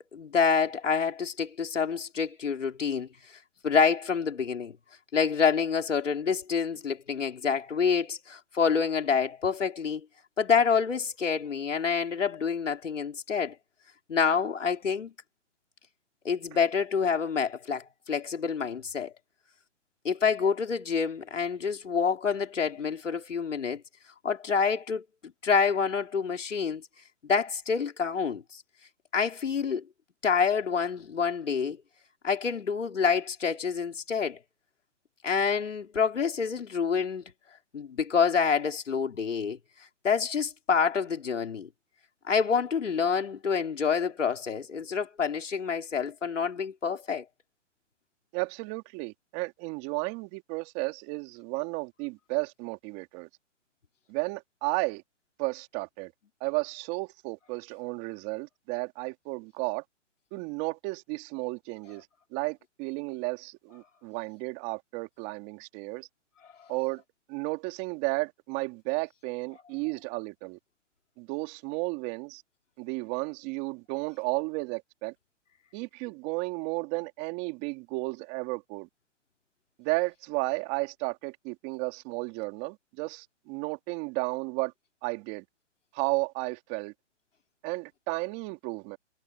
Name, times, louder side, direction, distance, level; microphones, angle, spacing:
voice 1, 0.1-3.1 3.6-4.8 5.1-10.1 10.4-13.6 14.1-15.1 16.2-19.1 20.0-23.8 24.2-26.8 27.2-28.6 29.1-29.8 30.2-31.8 32.2-34.4 35.2-37.2 37.7-39.6 40.0-41.7 42.2-47.3, left 6 dB, 85° left, 4.2 m, -27 dB
voice 2, 48.3-53.3 54.1-55.0 55.4-56.1 56.4-59.8 60.3-62.1 62.3-66.1 66.7-67.0 67.3-70.6 71.2-72.4 72.8-75.1 75.7-78.9 79.8-84.7 85.0-85.4 85.9-86.9 87.6-89.0, right 26 dB, 25° right, 2.7 m, -33 dB
hypercardioid pair, 150°, 36 cm